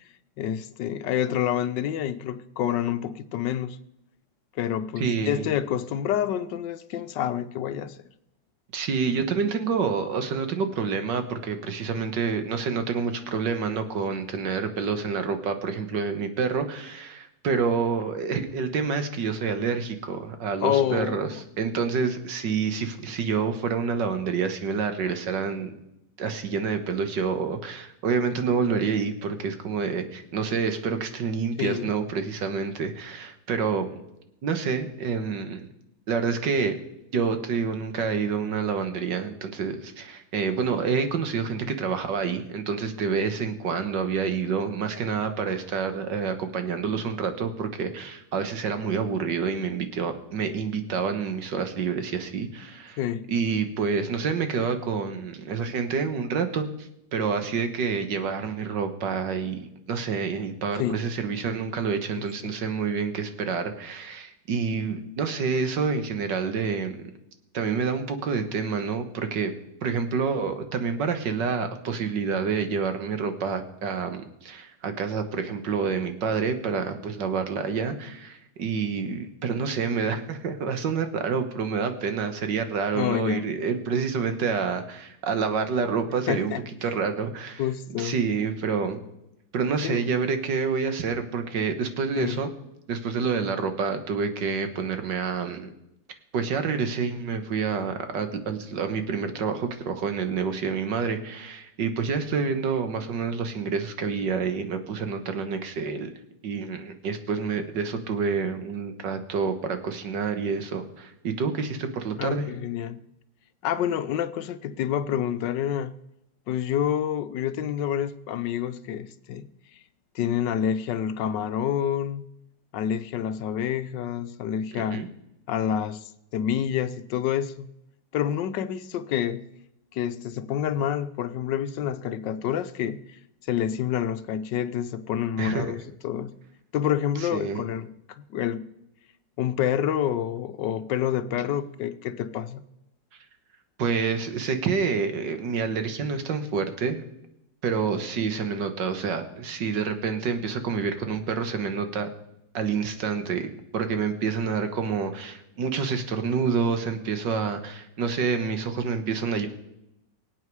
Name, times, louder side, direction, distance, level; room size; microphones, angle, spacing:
voice 1, 0.4-3.8 4.5-8.0 20.6-21.4 31.6-31.9 53.0-53.3 60.8-61.0 62.2-62.5 82.9-83.4 86.3-86.7 87.6-88.2 89.8-90.0 92.2-92.4 112.2-113.0 113.6-115.9 116.5-119.5 120.1-122.2 122.7-125.0 125.5-127.7 128.1-129.4 129.9-136.3 136.7-138.7 139.4-142.6, left 10 dB, 75° left, 1.4 m, -28 dB
voice 2, 5.0-5.5 8.7-25.8 26.2-34.0 34.4-35.7 36.1-36.8 37.1-53.0 53.3-67.1 67.5-69.5 69.8-86.5 86.8-87.6 88.0-89.0 89.5-92.5 92.9-95.7 96.3-106.1 106.4-112.5 124.7-125.1 135.4-135.7 137.2-137.6 143.8-147.0 147.6-152.1 152.5-159.5, right 5 dB, 75° right, 2.0 m, -28 dB
24.0 x 8.4 x 4.8 m
omnidirectional pair, 2.0 m